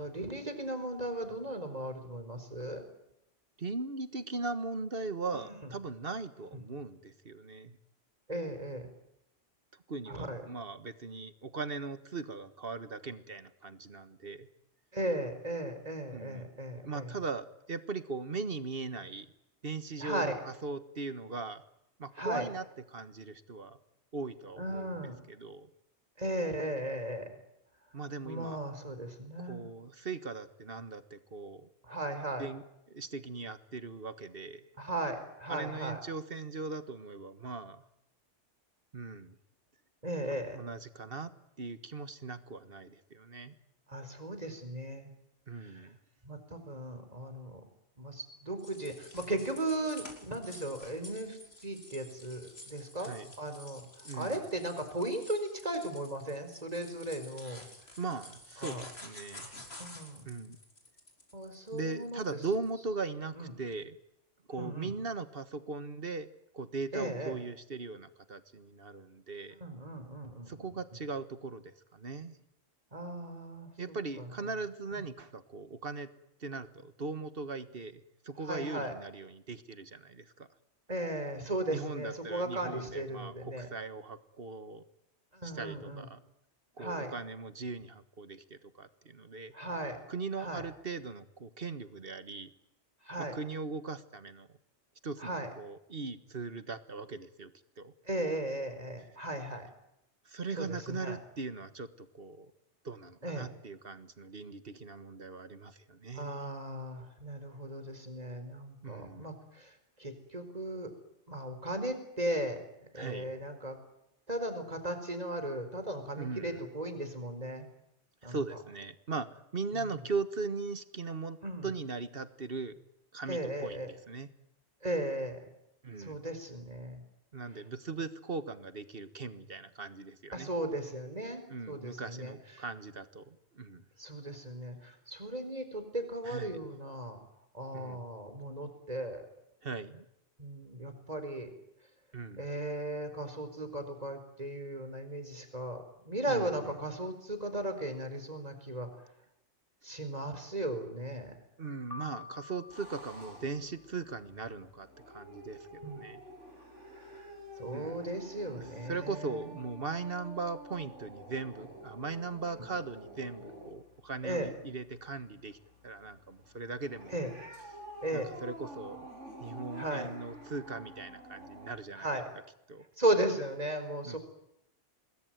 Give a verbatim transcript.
倫理的な問題はどのようなものがあると思います？倫理的な問題は多分ないとは思うんですよね。ええ、特には、はい、まあ別にお金の通貨が変わるだけみたいな感じなんで、ええええええ、まあただやっぱりこう目に見えない電子上の仮想っていうのが、はい、まあ怖いなって感じる人は多いとは思うんですけど、はい、ええええ、まあでも今、まあそうですね、こうスイカだってなんだってこう、はいはい、電子的にやってるわけで、はいはい、あれの延長線上だと思えばまあうん、ええ、同じかなっていう気もしなくはないですよね。あ、そうですね。うん。まあ多分あの、まあ、独自、まあ、結局なんでしょう エヌエフティー ってやつですか？はい、あの、うん、あれってなんかポイントに近いと思いません？それぞれの。まあそうですね。うん。でただ胴元がいなくて、うん、こう、うん、みんなのパソコンでこうデータを共有しているような形になるんで、そこが違うところですかね。あ、やっぱり必ず何かこうお金ってなると胴元がいて、そこが有利になるようにできてるじゃないですか。ええ、そうですね。日本だったら日本でまあ国債を発行したりとか、こうお金も自由に発行できてとかっていうので、国のある程度のこう権力であり、まあ国を動かすための一つのこう、はい、いいツールだったわけですよ、きっと。ええええ、はいはい。それがなくなるっていうのはちょっとこうどうなのかなっていう感じの倫理的な問題はありますよね。ああ、なるほどですね。なんか、うん、まあ結局まあお金って、はい、えー、なんかただの形のあるただの紙切れって多いんですもんね。うん、そうですね。まあみんなの共通認識のもとに成り立ってる紙とコインですね。ええええ、うん、そうですね。なんで物々交換ができる券みたいな感じですよね。あ、そうですよね。うん、そうですね。昔の感じだと、うん。そうですよね。それに取って代わるような、はい、あ、うん、ものって、はい、うん、やっぱり、うん、えー、仮想通貨とかっていうようなイメージしか、未来はなんか仮想通貨だらけになりそうな気はしますよね。うん、まあ仮想通貨かもう電子通貨になるのかって感じですけどね。そうですよね。うん、それこそもうマイナンバーポイントに全部あマイナンバーカードに全部こうお金を入れて管理できたら、なんかもうそれだけでも、ええ、なんかそれこそ日本円の通貨みたいな感じになるじゃないですか、はい、きっと。そうですよね。もうそ、うん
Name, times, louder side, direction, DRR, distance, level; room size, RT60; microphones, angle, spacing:
voice 1, 0.0-2.8 5.3-5.6 6.5-6.6 8.3-8.9 10.1-10.4 14.9-17.1 20.0-20.4 22.2-22.4 24.6-25.2 26.2-27.3 28.2-29.7 31.8-32.5 34.8-36.0 40.0-40.6 43.9-45.1 45.6-45.8 46.2-47.6 48.0-57.7 58.6-58.8 59.8-60.3 61.3-62.4 63.3-63.5 64.5-64.9 66.9-67.4 69.6-71.0 72.9-74.3 74.9-75.0 78.4-78.9 80.9-83.7 85.3-86.1 86.8-87.1 89.5-90.0 90.4-90.6 93.0-93.4 95.2-95.5 98.0-99.7 100.6-101.2 103.2-103.5 106.1-110.9 111.3-112.6 112.9-113.8 114.3-117.7 118.2-118.4 119.7-119.9 121.4-121.7 123.3-123.9 124.8-125.4 126.0-127.0 130.3-132.6 134.0-137.2 137.5-139.2 140.4-141.5 142.4-148.9 149.8-151.3 155.7-156.0 157.0-159.5 164.2-164.5 167.1-167.3 168.0-168.3 169.7-170.1 171.9-172.2 173.0-174.2, right 1 dB, 35° right, 8 dB, 4.6 m, -36 dB
voice 2, 3.6-7.8 9.9-14.5 16.1-16.4 16.8-19.3 19.6-21.6 22.0-22.7 22.9-23.8 24.1-25.0 25.3-25.7 27.9-28.6 29.4-31.7 32.4-34.7 35.5-37.8 38.9-39.4 40.5-41.3 41.6-43.6 45.5-46.0 53.0-53.3 54.0-54.4 58.0-59.5 60.3-60.6 61.7-64.0 64.5-66.3 66.5-69.6 70.5-72.4 73.8-76.1 76.4-80.5 81.7-84.8 85.4-86.2 86.8-89.5 90.1-92.5 93.2-94.5 95.0-97.9 100.3-102.5 102.8-106.5 108.8-109.3 113.0-113.3 116.2-116.6 118.2-121.4 121.6-122.8 123.1-124.3 125.8-126.2 127.3-130.5 131.5-133.8 136.2-136.6 137.7-138.0 139.6-140.1 142.1-142.5 146.3-146.8 151.6-156.2 157.7-158.1 158.4-165.6 165.8-167.2 168.1-169.1 169.4-172.2 172.7-172.8 174.0-174.2, right 4 dB, 50° right, 12 dB, 1.7 m, -39 dB
sound 1, 48.6-62.7, left 1 dB, 60° left, 4.8 m, -51 dB
Piano, 151.9-154.1, left 3 dB, 20° left, 5.1 m, -48 dB
sound 2, 152.7-171.7, right 1 dB, 85° right, 7.2 m, -50 dB
26.5 x 20.5 x 9.3 m, 0.82 s
omnidirectional pair, 1.2 m